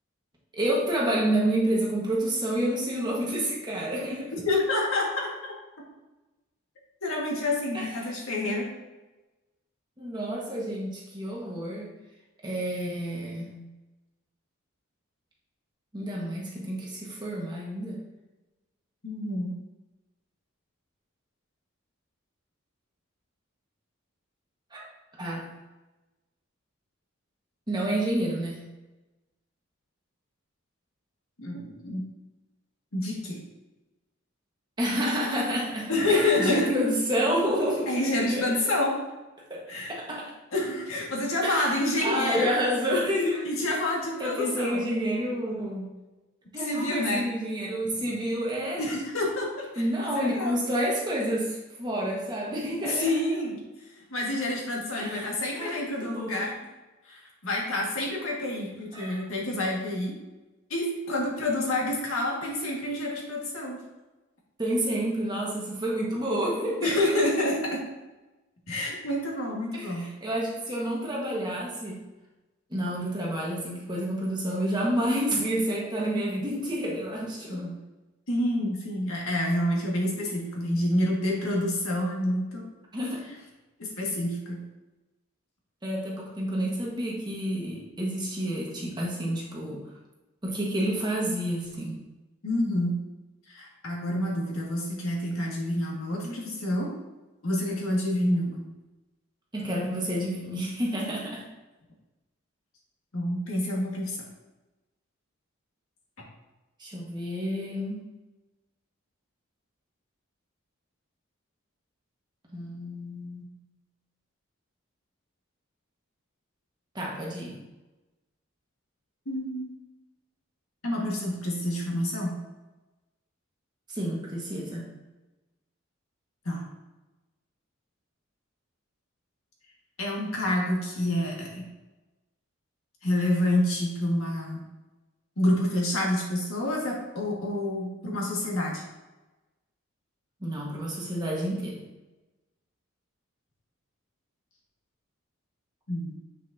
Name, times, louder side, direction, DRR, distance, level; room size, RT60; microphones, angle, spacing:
voice 1, 0.5-4.3 7.7-8.1 10.0-11.9 12.4-13.6 15.9-18.0 24.7-24.9 25.2-25.4 27.7-28.6 34.8-38.5 39.5-39.6 39.9-40.3 41.4-43.8 44.2-45.9 46.5-48.9 49.7-53.1 55.0-56.5 58.9-59.2 64.6-67.3 69.7-72.0 72.7-77.6 82.9-83.2 85.8-89.8 90.4-92.0 99.5-101.4 106.8-108.0 112.5-113.5 116.9-117.6 123.9-124.9 140.4-141.8, equal, 20° right, -4 dB, 1.4 m, -29 dB
voice 2, 4.5-5.5 7.0-8.7 19.0-19.6 31.4-32.0 32.9-33.4 35.9-36.7 37.9-39.0 39.7-40.0 40.5-42.5 43.4-44.8 46.6-47.3 47.9-48.1 48.8-49.8 50.1-50.6 52.8-53.6 54.1-56.5 57.1-60.1 60.7-63.8 66.8-67.8 68.7-70.1 77.5-77.8 78.3-82.6 83.8-84.6 92.4-93.0 93.5-96.9 97.4-98.6 103.1-104.2 119.3-119.7 120.8-122.4 126.5-126.6 130.0-131.7 133.0-134.6 135.4-138.8 145.9-146.1, left 1 dB, 80° left, -2 dB, 1.8 m, -28 dB
7.6 x 6.2 x 2.7 m, 1.1 s
head